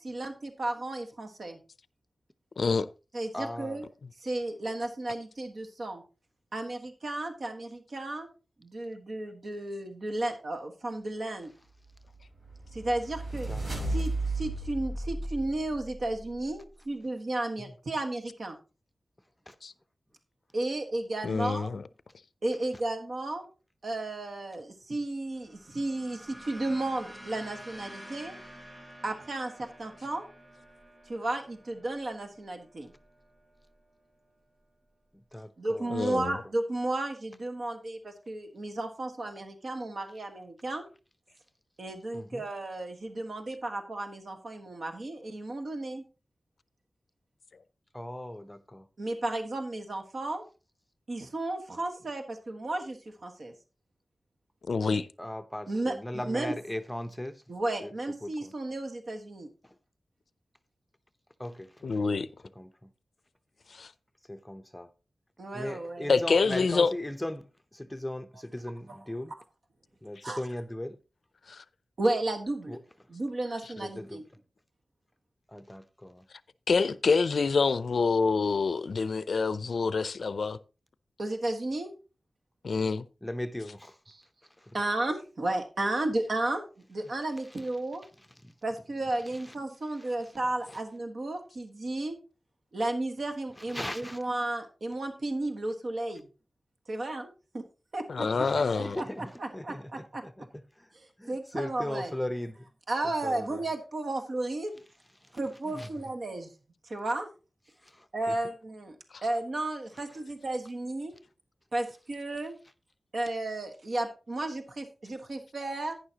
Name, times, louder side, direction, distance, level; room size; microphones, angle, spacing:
voice 1, 0.0-1.6 3.1-3.9 4.2-6.0 6.5-8.3 8.6-11.5 12.7-13.5 13.9-18.6 20.5-21.7 22.4-23.5 23.8-28.4 29.0-30.3 31.1-32.9 35.6-40.8 41.8-46.0 49.0-50.4 51.1-53.5 55.7-56.6 57.5-59.5 65.4-66.1 68.9-69.0 70.2-70.4 72.0-72.8 73.1-74.2 81.2-81.9 84.1-84.2 84.7-86.6 86.9-88.1 88.6-92.2 92.7-96.3 96.9-97.6 97.9-100.2 100.9-102.1 102.9-104.7 105.3-106.5 106.8-107.3 108.1-108.9 109.2-111.1 111.7-112.6 113.1-116.0, right 2 dB, 60° right, 1.4 m, -33 dB
voice 2, 2.6-2.9 19.6-19.7 21.2-21.8 35.9-36.4 54.7-55.1 61.8-62.3 63.7-63.9 66.1-66.9 71.5-71.6 76.7-80.6 82.6-83.0 98.1-99.0 109.1-109.2, left 4 dB, 75° left, 0.4 m, -26 dB
voice 3, 3.3-3.8 13.5-14.0 17.6-17.7 19.5-19.6 35.3-35.9 36.2-36.3 42.1-42.4 47.9-48.9 55.2-57.4 57.8-57.9 58.2-58.5 59.6-59.7 61.4-62.1 62.6-62.9 64.3-64.9 65.5-67.4 67.7-69.3 70.0-71.0 72.7-72.8 73.8-74.2 75.5-76.2 83.2-84.0 84.6-84.8 87.6-87.7 88.4-88.5 89.5-89.6 90.0-90.1 90.7-90.8 93.7-94.2 98.4-100.5 100.8-100.9 101.2-102.7 103.2-103.6 105.3-105.4 105.7-105.9 107.8-108.4, left 1 dB, 10° left, 0.6 m, -38 dB
Reverse Door Slam, 12.2-16.4, right 2 dB, 90° right, 6.3 m, -34 dB
sound 1, 25.4-33.8, equal, 15° right, 3.4 m, -50 dB
11.5 x 9.6 x 2.8 m
wide cardioid pair, 90°, 0 cm